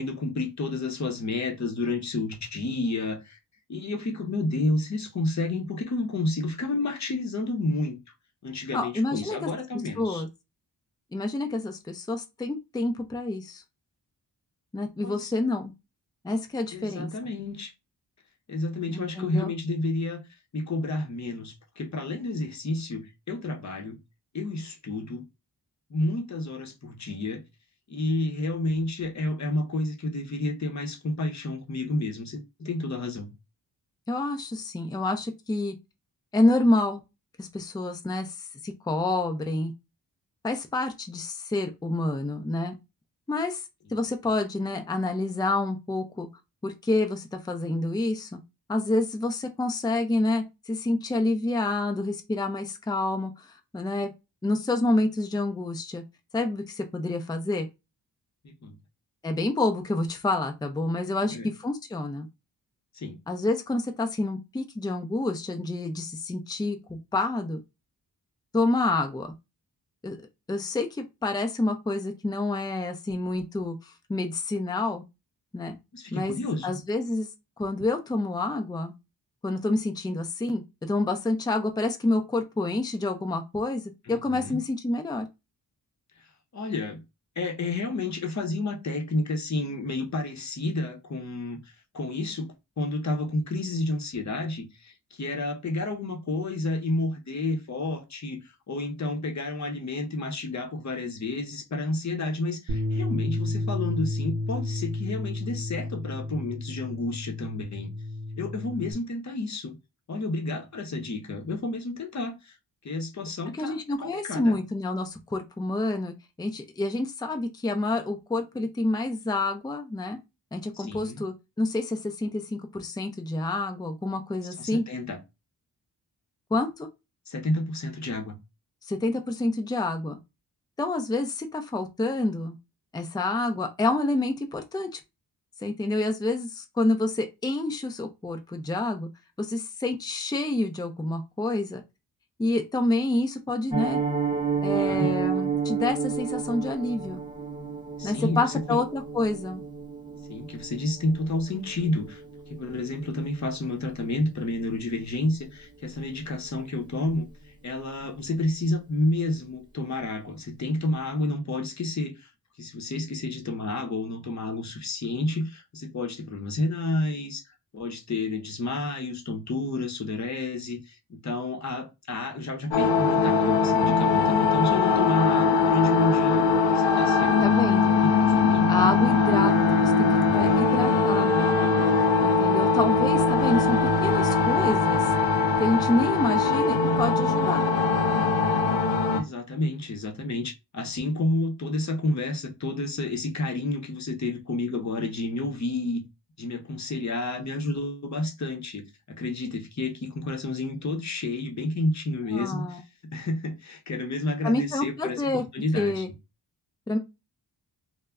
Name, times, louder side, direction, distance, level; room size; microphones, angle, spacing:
voice 1, 0.0-3.4 3.7-8.0 8.4-10.2 15.0-15.3 16.7-17.7 18.5-20.2 20.5-24.0 24.3-25.2 25.9-27.4 27.9-33.3 58.6-58.8 61.3-61.5 62.9-63.2 75.9-76.8 84.1-84.6 86.5-87.0 87.4-91.6 91.9-98.4 98.7-107.9 108.4-109.8 110.1-112.5 112.8-114.6 120.8-121.2 124.6-125.2 127.3-128.4 144.7-145.1 148.0-148.4 148.7-148.8 150.3-152.2 152.5-157.3 157.6-162.3 162.6-167.4 167.7-176.4 176.7-177.5 178.0-178.7 189.1-196.0 196.4-206.0, left 2 dB, 40° left, 0.8 m, -30 dB
voice 2, 8.7-9.5 10.0-10.3 11.1-13.6 14.7-15.7 16.2-17.1 18.9-19.5 34.1-35.7 36.3-37.0 37.4-39.7 40.4-42.7 43.3-43.6 43.9-46.3 46.6-48.4 48.7-54.1 54.4-56.0 56.3-57.7 59.2-62.3 63.3-67.6 68.5-69.3 70.0-70.2 70.5-75.0 75.5-75.7 76.1-77.3 77.6-78.9 79.4-83.8 84.1-85.3 113.5-120.2 120.5-124.9 126.5-126.9 128.8-130.2 130.8-132.5 132.9-135.0 135.6-139.1 139.4-141.8 142.4-144.0 144.6-147.2 148.0-149.6 177.4-178.0 178.7-181.5 182.2-185.1 185.6-187.7 202.3-202.8 204.4-205.4 205.7-206.1 206.9-207.0, left 2 dB, 10° left, 0.5 m, -28 dB
Bass guitar, 102.7-108.9, left 2 dB, 55° right, 0.9 m, -31 dB
Piano, 143.7-154.6 154.9-155.1 155.4-155.5 155.9-156.1 156.5-156.6, right 6 dB, 10° right, 1.0 m, -32 dB
sound 1, 172.7-189.2, left 4 dB, 85° left, 0.6 m, -21 dB
2.1 x 2.1 x 3.5 m
cardioid pair, 50°, 44 cm